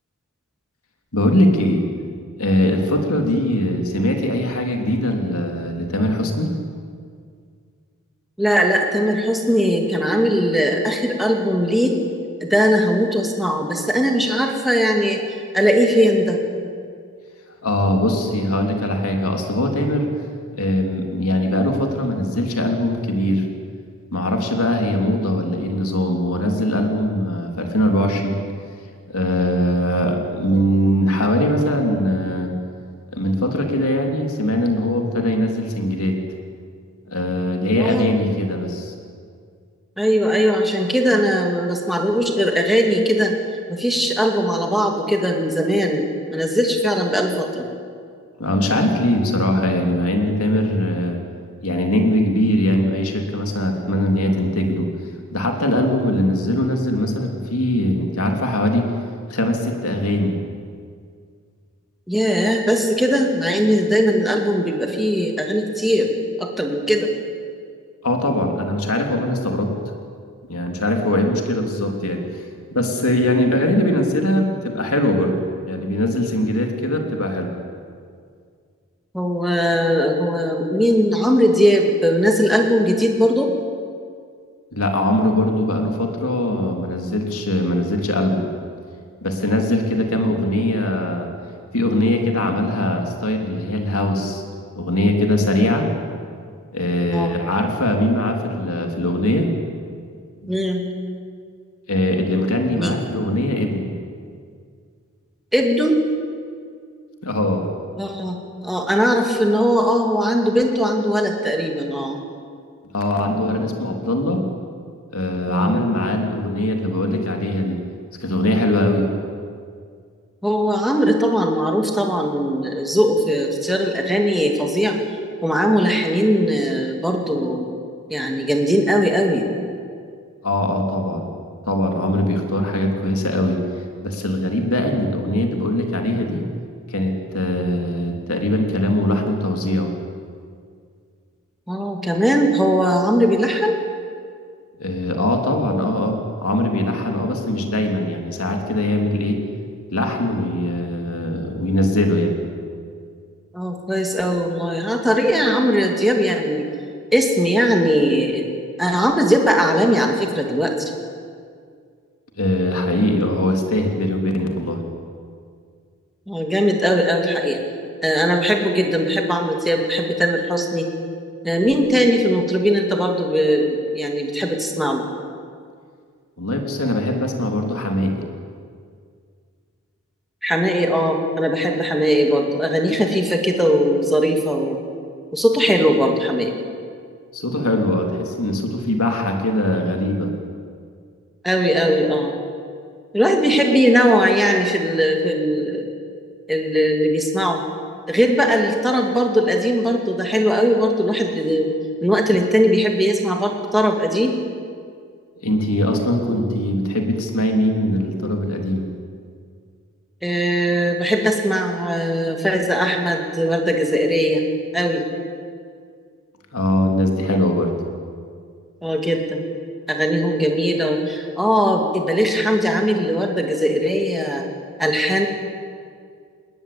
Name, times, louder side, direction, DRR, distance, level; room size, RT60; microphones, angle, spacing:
voice 1, 1.1-1.8 2.4-6.5 17.6-20.1 20.5-23.5 24.1-28.4 29.1-32.5 33.1-36.2 37.1-38.9 48.4-51.2 51.6-54.9 55.3-58.9 59.3-60.4 68.0-69.7 70.5-72.2 72.7-75.4 75.7-77.5 84.7-88.5 89.2-91.3 91.7-94.4 94.7-95.9 96.7-99.5 101.9-103.9 107.2-107.7 112.9-114.4 115.1-117.8 118.2-119.1 130.4-131.3 131.6-133.6 134.0-136.4 136.9-139.9 144.8-149.4 149.9-152.3 162.4-164.8 176.4-178.3 187.3-190.3 205.4-208.9 216.5-217.7, left 1 dB, 85° left, 4 dB, 3.2 m, -21 dB
voice 2, 8.4-11.9 12.4-15.2 15.5-16.4 37.8-38.2 40.0-43.3 43.7-46.0 46.3-47.7 62.1-66.1 66.4-67.1 79.1-83.5 97.1-97.4 100.5-100.9 102.7-102.9 105.5-105.9 108.0-108.4 108.6-112.2 115.5-115.9 120.4-125.0 125.4-127.7 128.1-129.5 141.7-143.8 153.5-156.7 157.1-158.5 158.8-160.9 166.3-167.6 168.0-170.9 171.4-175.1 180.4-184.8 185.3-186.5 191.4-192.3 193.1-195.9 196.5-197.6 198.1-204.4 210.2-214.4 214.7-215.1 218.8-219.4 219.9-224.4 224.8-225.3, equal, ahead, 1 dB, 2.5 m, -19 dB
20.0 x 20.0 x 8.6 m, 2.1 s
head